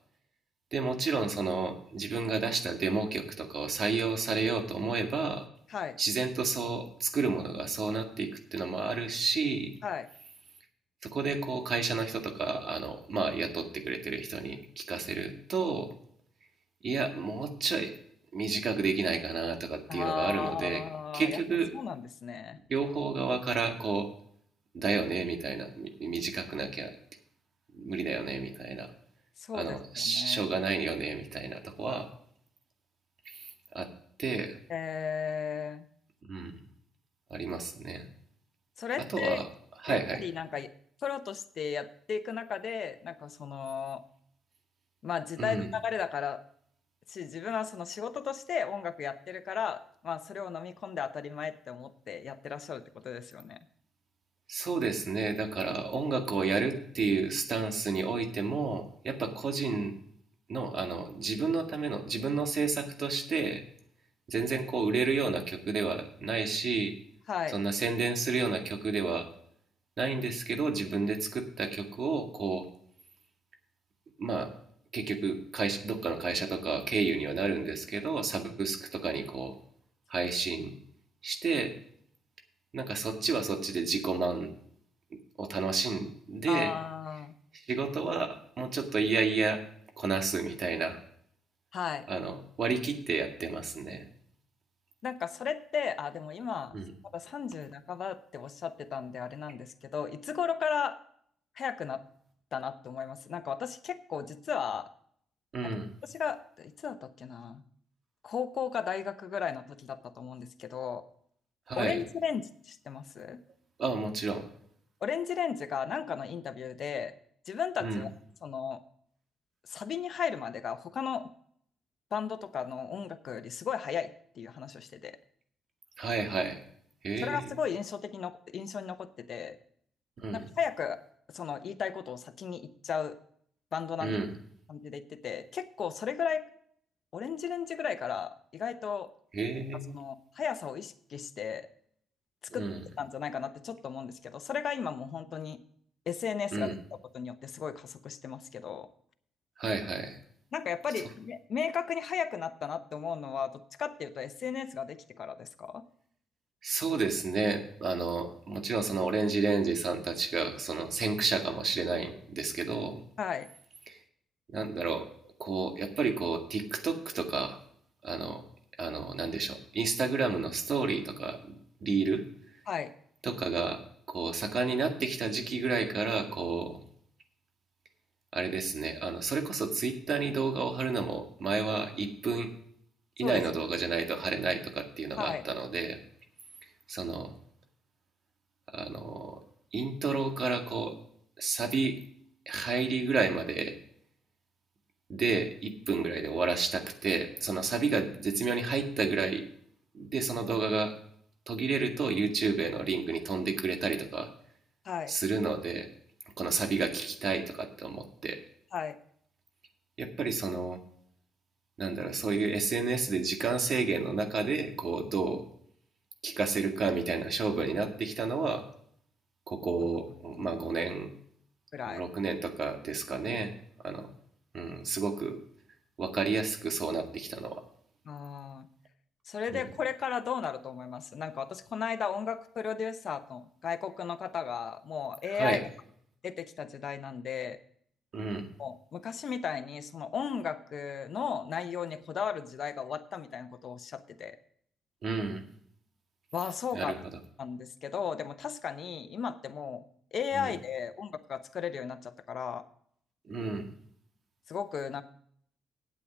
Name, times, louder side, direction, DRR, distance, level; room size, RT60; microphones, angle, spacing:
voice 1, 0.7-5.4 6.0-9.7 11.0-15.9 16.8-17.9 18.3-20.8 21.1-21.7 22.7-24.1 24.7-26.9 27.8-28.9 29.5-32.1 33.3-33.5 33.7-33.9 34.2-34.6 36.3-36.5 37.3-38.0 39.1-39.5 39.8-40.3 45.4-45.7 54.5-59.9 60.5-63.6 64.3-66.9 67.5-69.3 70.0-72.7 74.2-74.5 74.9-79.5 80.1-80.7 81.2-81.7 82.7-84.5 85.4-86.7 87.5-89.6 90.0-91.0 92.1-94.0 96.7-96.9 105.5-105.9 111.7-112.0 113.8-114.4 117.8-118.0 126.0-126.6 127.0-127.4 130.2-130.5 134.0-134.3 139.3-140.0 142.5-142.8 146.5-146.7 149.6-150.2 156.6-163.0 163.9-164.0 164.5-165.0 165.4-167.6 168.0-168.4 168.8-171.5 171.8-172.2 173.2-173.8 174.1-176.8 178.3-182.5 183.2-186.0 186.9-187.3 188.7-189.4 189.7-190.9 191.4-192.0 192.5-193.7 195.1-199.4 199.9-200.9 201.5-204.3 205.1-205.9 206.4-208.4 210.0-210.8 211.8-215.4 216.2-218.6 219.5-221.1 221.8-223.5 223.8-224.1 224.5-225.4 226.0-227.6 229.5-229.6 235.3-235.6 238.1-238.5 245.0-245.4 246.7-247.0 250.3-250.5 253.3-253.7, right 4 dB, 55° right, 5 dB, 2.0 m, -31 dB
voice 2, 19.9-21.4 21.7-22.6 29.4-30.5 34.7-35.9 38.8-39.4 39.9-40.7 41.0-44.0 45.0-46.4 47.1-53.6 67.3-67.6 86.5-87.3 91.7-92.1 95.0-96.8 97.1-101.0 101.6-102.0 102.5-104.9 105.6-105.7 106.0-107.6 108.2-111.0 111.8-113.4 115.0-117.1 117.5-118.1 118.4-118.8 119.7-121.3 122.1-125.2 127.2-129.6 130.3-131.0 131.3-133.2 133.7-134.2 134.7-136.4 137.1-139.1 139.9-141.7 142.5-142.7 143.0-145.6 146.1-146.7 147.1-148.9 150.5-155.8 163.2-163.5 172.7-172.9 183.2-183.4 185.2-185.5 204.8-205.2 208.7-209.0 220.3-220.6 221.7-222.0 228.1-228.7 229.3-235.7 236.2-237.6 238.6-244.4 246.3-247.0 247.4-249.8 250.1-252.7 254.5-255.0, left 7 dB, 55° left, 9 dB, 0.9 m, -35 dB
8.7 x 8.4 x 6.1 m, 0.64 s
cardioid pair, 90°, 0 cm